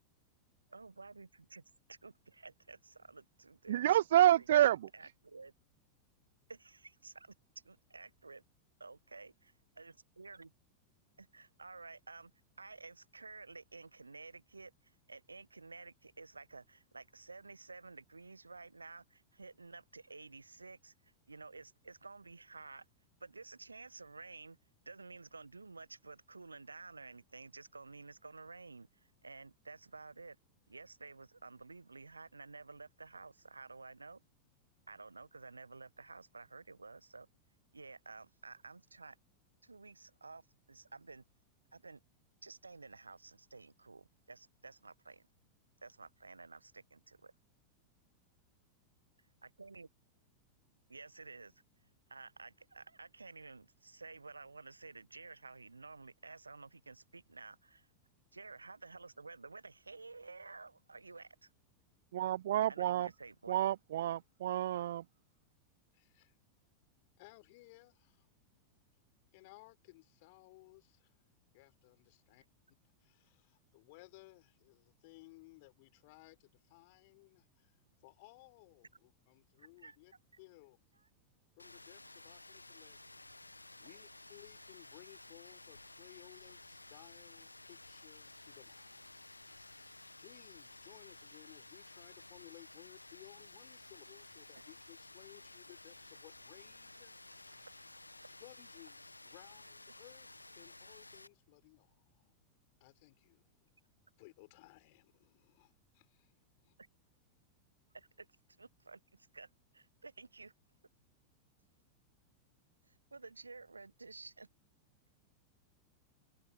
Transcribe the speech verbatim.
Oh, why did you just do that? That sounded too Your sound terrible. accurate. It sounded too accurate. Okay. It's very all right. Um, I is currently in Connecticut, and in Connecticut it's like a like seventy-seven degrees right now, hitting up to eighty-six. You know, it's it's gonna be hot, but there's a chance of rain. Doesn't mean it's gonna do much for the cooling down or anything. It's just gonna mean it's gonna rain, and that's about it. Yesterday was unbelievably hot, and I never left the house. How do I know? I don't know because I never left the house, but I heard it was. So, yeah, um, I, I'm trying two weeks off. This I've been, I've been just staying in the house and staying cool. That's that's my plan. That's my plan, and I'm sticking to it. I can't even. Yes, it is. I, I, I I can't even say what I want to say to Jared. How he normally asks. I don't know if he can speak now. Jared, how the hell is the weather? Where the hell are you at? Womp womp I know you womp. can't say boy. Womp womp womp. Out here in Arkansas, you have to understand the weather is a thing that we try to define for all who come through, and yet still, from the depths of our intellect, we only can bring forth a Crayola style picture to the mind. Please join us again as we try to formulate words beyond one syllable so that we can explain to you the depths of what rain, sponges, ground, earth, and all things flooding are. I thank you for your time. It's too funny, Scott. Thank you for the Jared rendition.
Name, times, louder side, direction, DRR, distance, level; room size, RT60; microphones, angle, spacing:
voice 1, 0.7-1.6 1.9-3.8 4.1-5.5 6.5-7.3 7.6-8.4 8.8-9.3 9.8-10.5 11.2-12.3 12.6-22.9 23.2-24.6 24.8-30.4 30.7-34.2 34.9-37.3 37.7-39.2 39.6-41.2 41.7-42.0 42.4-45.3 45.8-47.3 49.4-49.9 50.9-51.5 52.1-57.9 58.3-61.5 62.7-63.6 79.6-80.0 107.9-108.3 108.6-110.5 112.8-114.5, right 3 dB, 80° right, 1.2 m, -52 dB
voice 2, 3.7-4.8 62.1-63.1 63.5-65.0, right 12 dB, 60° right, 0.4 m, -28 dB
voice 3, 65.9-66.4 67.2-68.3 69.3-71.2 71.5-72.4 72.8-80.1 80.4-80.9 81.6-83.0 83.5-89.1 89.4-97.9 98.3-102.2 102.8-103.5 104.2-106.3 106.6-106.7, left 24 dB, 50° left, 4.7 m, -60 dB
Rain, 81.6-101.3, left 2 dB, 85° left, 1.1 m, -55 dB
open air
figure-of-eight pair, 90°, 0 cm